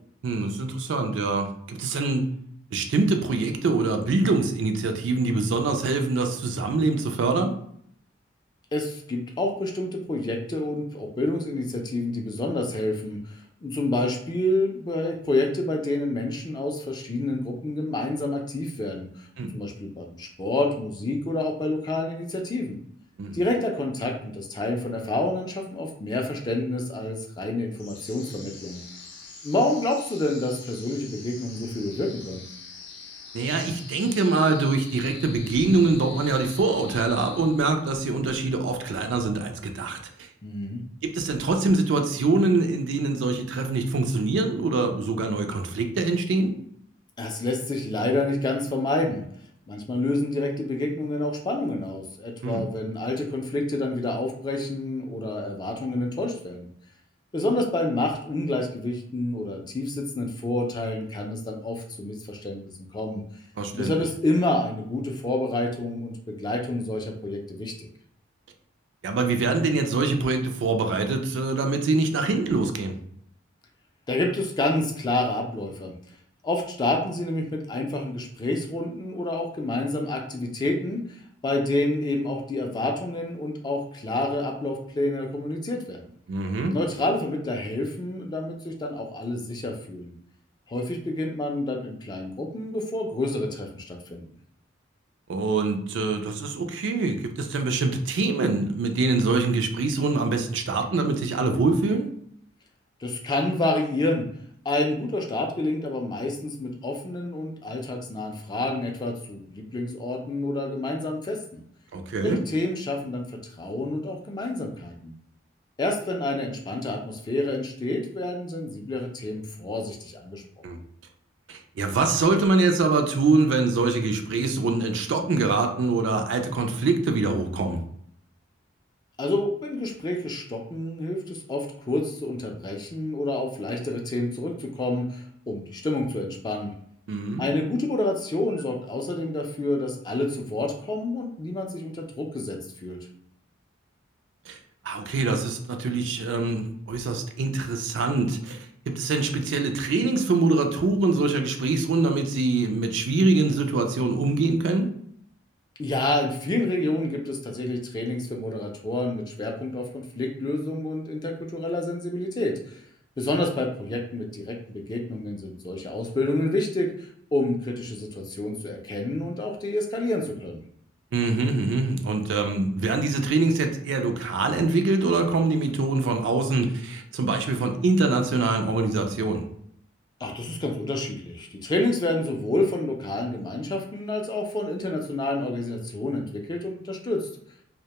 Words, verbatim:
Hm, das ist interessant, ja. Gibt es denn bestimmte Projekte oder Bildungsinitiativen, die besonders helfen, das Zusammenleben zu fördern? Es gibt auch bestimmte Projekte und auch Bildungsinitiativen, die besonders helfen. Zum Beispiel bei Projekte, bei denen Menschen aus verschiedenen Gruppen gemeinsam aktiv werden. Hm, Zum Beispiel beim Sport, Musik oder auch bei lokalen Initiativen. hm. Direkter Kontakt und das Teilen von Erfahrungen schaffen oft mehr Verständnis als reine Informationsvermittlung. Warum glaubst du denn, dass persönliche Begegnungen so viel bewirken können? Na ja, ich denke mal, durch direkte Begegnungen baut man ja die Vorurteile ab und merkt, dass die Unterschiede oft kleiner sind als gedacht. Mhm. Gibt es denn trotzdem Situationen, in denen solche Treffen nicht funktionieren oder sogar neue Konflikte entstehen? Das lässt sich leider nicht ganz vermeiden. Manchmal lösen direkte Begegnungen auch Spannungen aus, Hm. etwa wenn alte Konflikte dann wieder aufbrechen oder Erwartungen enttäuscht werden. Besonders bei Machtungleichgewichten oder tiefsitzenden Vorurteilen kann es dann oft zu Missverständnissen kommen. Deshalb Verständlich. ist immer eine gute Vorbereitung und Begleitung solcher Projekte wichtig. Ja, aber wie werden denn jetzt solche Projekte vorbereitet, äh, damit sie nicht nach hinten losgehen? Da gibt es ganz klare Abläufe. Oft starten sie nämlich mit einfachen Gesprächsrunden oder auch gemeinsamen Aktivitäten, bei denen eben auch die Erwartungen und auch klare Ablaufpläne kommuniziert werden. Mhm. Neutrale Vermittler helfen, damit sich dann auch alle sicher fühlen. Häufig beginnt man dann in kleinen Gruppen, bevor größere Treffen stattfinden. Und äh, das ist okay. Gibt es denn bestimmte Themen, mit denen solchen Gesprächsrunden am besten starten, damit sich alle wohlfühlen? Das kann variieren. Ein guter Start gelingt aber meistens mit offenen und alltagsnahen Fragen, etwa zu Lieblingsorten oder gemeinsamen Festen. Okay. Solche Themen schaffen dann Vertrauen und auch Gemeinsamkeiten. Erst wenn eine entspannte Atmosphäre entsteht, werden sensiblere Themen vorsichtig angesprochen. Hm. Ja, was sollte man jetzt aber tun, wenn solche Gesprächsrunden in Stocken geraten oder alte Konflikte wieder hochkommen? Also, wenn Gespräche stocken, hilft es oft kurz zu unterbrechen oder auf leichtere Themen zurückzukommen, um die Stimmung zu entspannen. Mhm. Eine gute Moderation sorgt außerdem dafür, dass alle zu Wort kommen und niemand sich unter Druck gesetzt fühlt. Ah, okay, das ist natürlich ähm, äußerst interessant. Gibt es denn spezielle Trainings für Moderatoren solcher Gesprächsrunden, damit sie mit schwierigen Situationen umgehen können? Ja, in vielen Regionen gibt es tatsächlich Trainings für Moderatoren mit Schwerpunkt auf Konfliktlösung und interkultureller Sensibilität. Besonders bei Projekten mit direkten Begegnungen sind solche Ausbildungen wichtig, um kritische Situationen zu erkennen und auch deeskalieren zu können. Mhm, mhm. Und ähm, werden diese Trainings jetzt eher lokal entwickelt oder kommen die Methoden von außen, zum Beispiel von internationalen Organisationen? Ach, das ist ganz unterschiedlich. Die Trainings werden sowohl von lokalen Gemeinschaften als auch von internationalen Organisationen entwickelt und unterstützt.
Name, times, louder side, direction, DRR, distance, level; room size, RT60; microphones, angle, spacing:
voice 1, 0.2-2.3 2.7-7.5 19.4-19.5 23.2-23.4 33.3-40.3 41.0-46.5 52.4-52.6 63.6-63.9 69.0-73.0 86.3-86.7 95.3-102.1 111.9-112.4 120.6-120.8 121.5-127.8 137.1-137.4 144.5-144.6 144.8-154.9 171.1-179.5, right 3 dB, 70° right, 5 dB, 0.3 m, -24 dB
voice 2, 8.7-13.2 13.6-19.3 19.5-22.8 23.3-28.8 29.4-32.4 40.4-40.8 47.2-49.2 49.7-56.7 57.3-63.2 63.7-67.9 74.1-75.9 76.4-81.2 81.4-86.0 86.7-90.1 90.7-94.3 103.0-104.3 104.7-111.6 112.2-113.2 113.6-115.1 115.8-120.4 129.2-136.7 137.4-143.0 155.8-162.8 163.2-170.6 180.2-187.3, left 2 dB, 20° left, 2 dB, 0.3 m, -28 dB
sound 1, 27.7-38.0, left 4 dB, 80° left, 0.5 m, -44 dB
2.1 x 2.1 x 2.8 m, 0.66 s
head